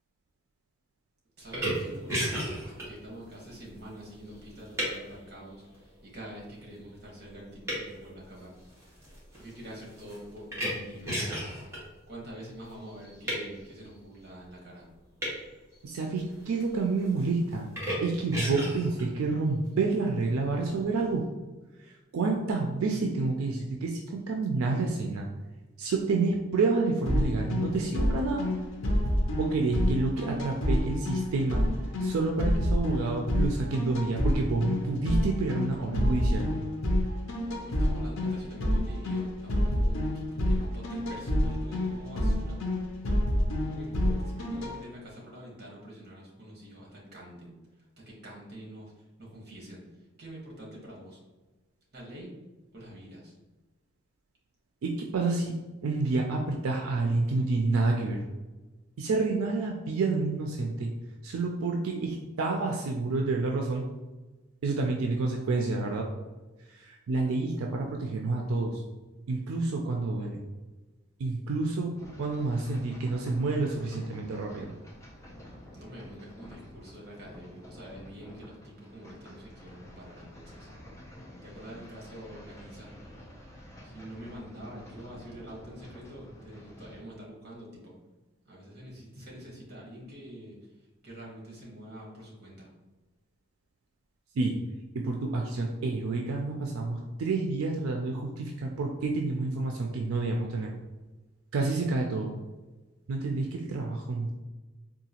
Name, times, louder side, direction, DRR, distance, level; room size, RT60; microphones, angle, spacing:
sound 1, 1.4-5.1 5.7-6.1 6.8-7.0 7.3-11.8 12.7-13.5 15.2-15.4 15.7-16.8 17.0-17.9 18.3-19.0, equal, 15° right, 1.0 m, -33 dB
voice 1, 1.4-2.5 2.9-8.5 9.3-11.2 12.1-14.9 37.6-42.6 43.7-51.2 51.9-52.3 52.7-53.3 75.7-80.7 81.4-82.9 83.8-87.9 88.4-92.7, right 1 dB, 50° right, -3 dB, 1.1 m, -46 dB
voice 2, 15.8-17.7 18.0-21.2 21.8-25.3 25.8-28.4 29.4-31.7 32.0-36.5 54.8-55.6 55.8-58.2 59.0-60.9 61.2-63.8 64.6-66.1 66.7-68.8 69.3-70.4 71.2-74.7 94.3-94.5 94.9-100.7 101.5-102.3 103.1-104.3, right 3 dB, 90° right, 1 dB, 0.4 m, -29 dB
sound 2, 27.1-44.7, left 1 dB, 75° left, 0.6 m, -28 dB
sound 3, 72.0-87.0, left 1 dB, 15° left, 0.4 m, -50 dB
3.8 x 2.4 x 2.8 m, 1.2 s
head